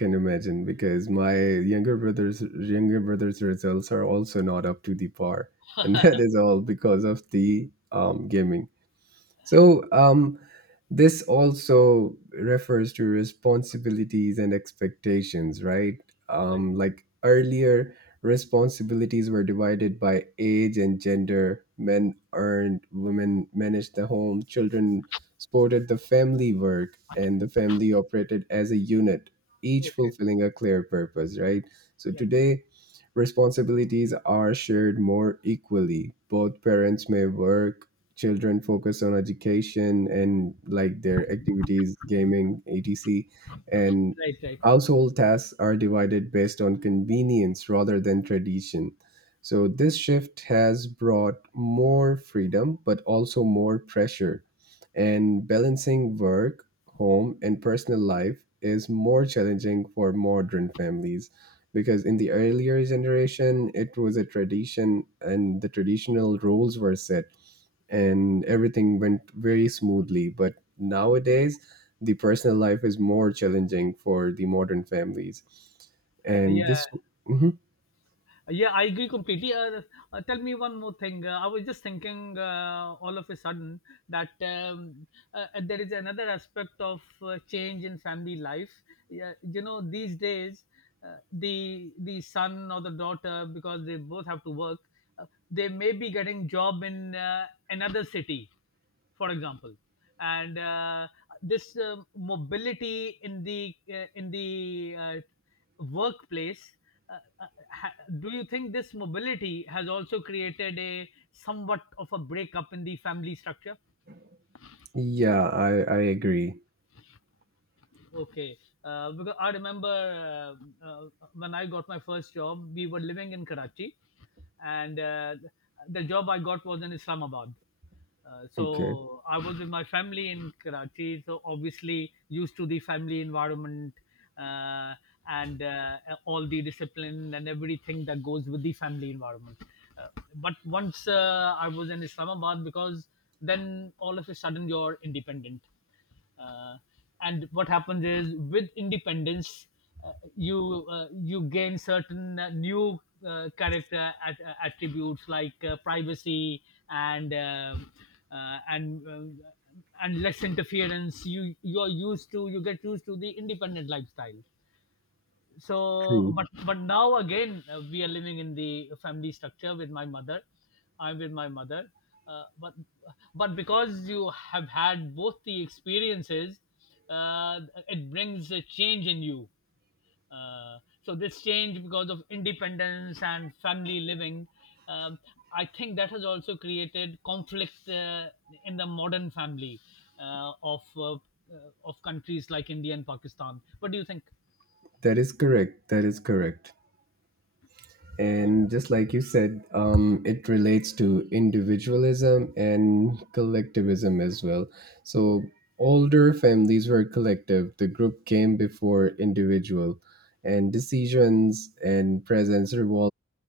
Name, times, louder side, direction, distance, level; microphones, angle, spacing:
voice 1, 0.0-5.5 5.8-8.7 9.5-10.4 10.9-16.0 16.3-17.0 17.2-18.0 18.2-25.0 25.5-26.9 27.1-29.2 29.6-31.7 32.0-32.6 33.2-37.7 38.2-44.1 44.6-48.9 49.4-54.4 54.9-56.6 57.0-58.4 58.6-61.3 61.7-67.3 67.9-70.5 70.8-71.6 72.0-75.3 76.2-76.8 77.3-77.6 114.9-116.6 128.6-129.0 166.1-166.3 195.0-196.5 198.2-205.5 205.8-210.0 210.4-213.1, right 1 dB, 45° right, 1.7 m, -23 dB
voice 2, 5.7-6.1 9.4-9.5 16.5-16.6 27.7-27.8 29.8-30.1 32.1-32.3 41.1-41.7 42.0-42.3 43.5-43.8 44.2-44.6 76.3-76.9 78.5-85.0 85.3-88.7 89.1-90.6 91.0-94.8 95.2-98.5 99.2-99.7 100.2-105.2 105.8-106.7 107.1-111.1 111.4-113.8 114.6-114.8 118.1-118.6 118.8-123.9 124.6-125.5 125.8-127.5 128.2-133.9 134.4-135.0 135.2-139.5 140.0-143.0 143.4-145.6 146.4-146.8 147.2-149.6 150.0-156.6 156.9-164.4 165.6-170.4 171.0-171.9 172.3-172.7 173.0-176.6 177.1-179.5 180.3-180.8 181.1-184.5 184.9-185.2 185.5-189.8 190.2-191.2 191.5-194.2 198.4-198.7 205.3-205.4, left 4 dB, 60° left, 1.4 m, -32 dB
head